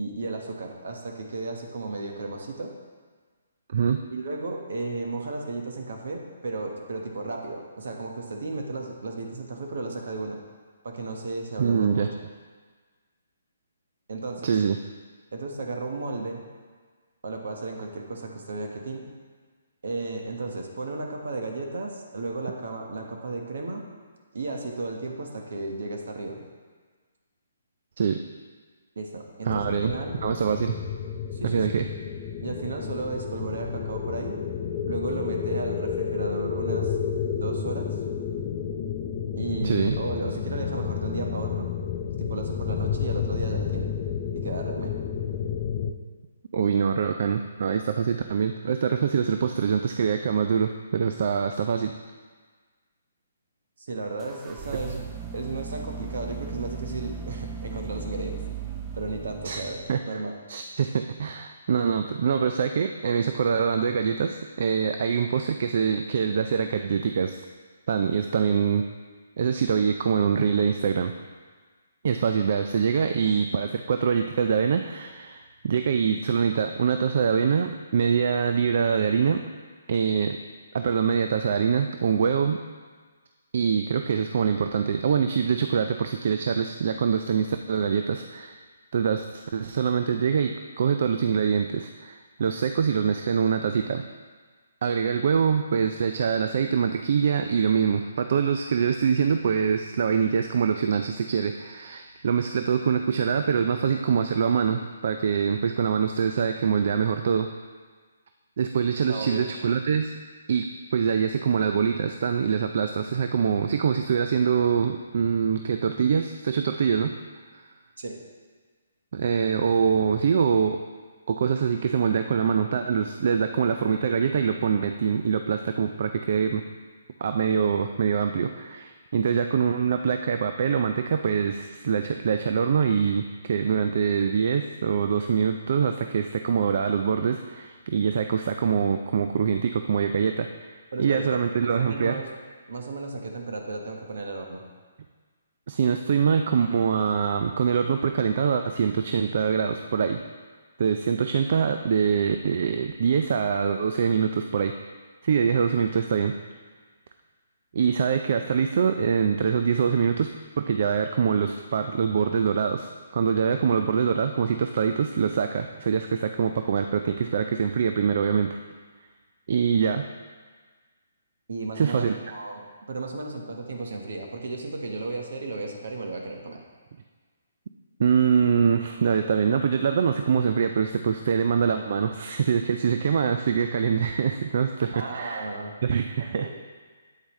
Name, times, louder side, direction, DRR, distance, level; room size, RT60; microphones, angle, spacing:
voice 1, 0.0-2.7 4.1-10.4 10.8-12.1 14.1-14.5 15.3-16.4 17.2-19.0 19.8-23.8 24.3-26.4 28.9-30.1 31.4-31.8 32.4-34.4 34.9-36.9 37.4-37.9 39.4-41.6 42.2-43.9 44.4-45.0 53.8-58.4 58.9-59.8 60.0-60.3 109.1-109.4 118.0-118.1 140.9-141.3 141.8-142.2 142.7-144.6 171.5-176.6 184.9-185.7 186.3-186.5, right 3 dB, 70° right, 2 dB, 1.4 m, -34 dB
voice 2, 11.6-12.1 14.4-14.8 28.0-28.2 29.5-29.9 30.2-30.8 31.4-31.9 39.6-40.0 46.5-51.9 59.4-59.6 59.9-60.2 60.5-67.4 67.9-68.8 69.4-71.1 72.0-79.4 79.9-80.4 80.7-82.6 83.5-88.6 88.9-94.0 94.8-107.5 108.6-110.2 110.5-117.1 117.5-117.6 119.1-120.8 121.3-126.6 127.2-142.2 145.7-150.2 150.8-154.8 155.2-156.3 157.7-168.6 169.5-170.1 171.8-172.1 178.0-185.5 185.8-186.5, right 6 dB, 55° right, 7 dB, 0.4 m, -24 dB
sound 1, 29.5-45.9, left 8 dB, 30° left, 0.5 m, -30 dB
sound 2, 54.2-60.1, right 6 dB, 15° right, 0.7 m, -37 dB
8.2 x 8.1 x 3.2 m, 1.5 s
hypercardioid pair, 150°, 0 cm